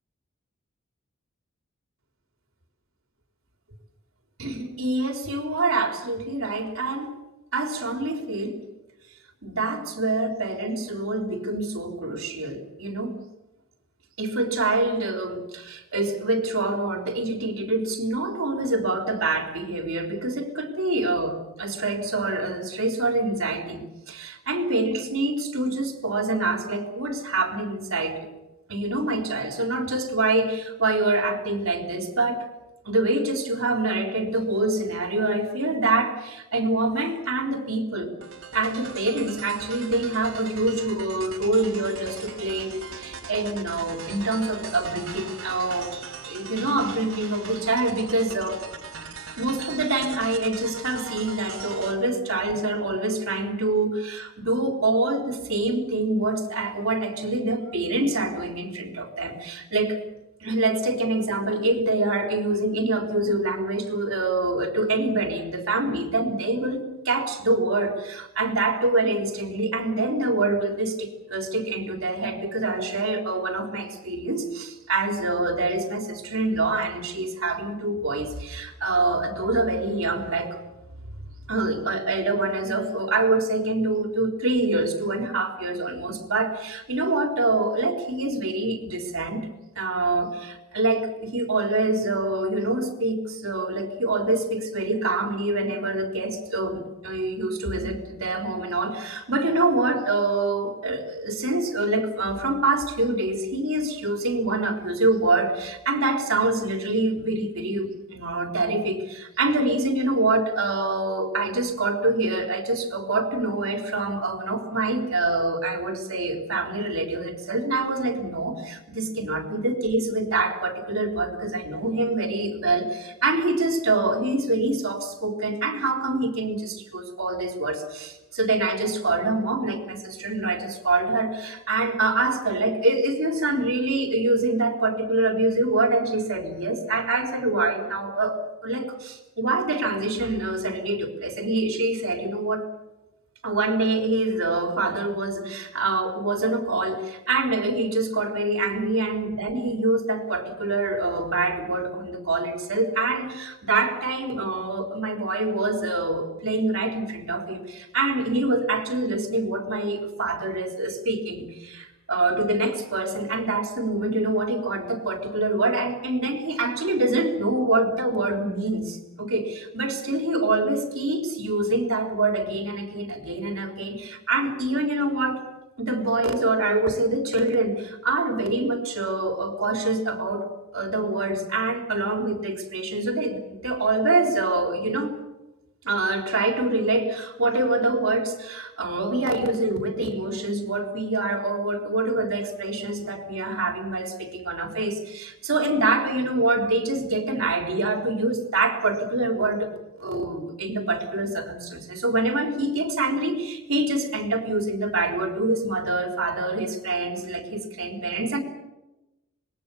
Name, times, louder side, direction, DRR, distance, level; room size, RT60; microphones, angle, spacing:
voice 1, 4.4-7.1 7.5-8.6 9.4-13.2 14.2-28.3 28.7-32.5 32.9-38.2 38.5-45.9 46.2-48.6 49.4-60.0 60.4-80.6 81.5-89.5 89.8-142.7 143.4-175.4 175.8-180.5 180.7-185.2 185.8-199.7 200.0-208.4, right 2 dB, 90° right, 4 dB, 3.7 m, -25 dB
sound 1, 38.2-51.9, right 5 dB, 70° right, 4.4 m, -39 dB
26.0 x 21.0 x 7.0 m, 0.97 s
head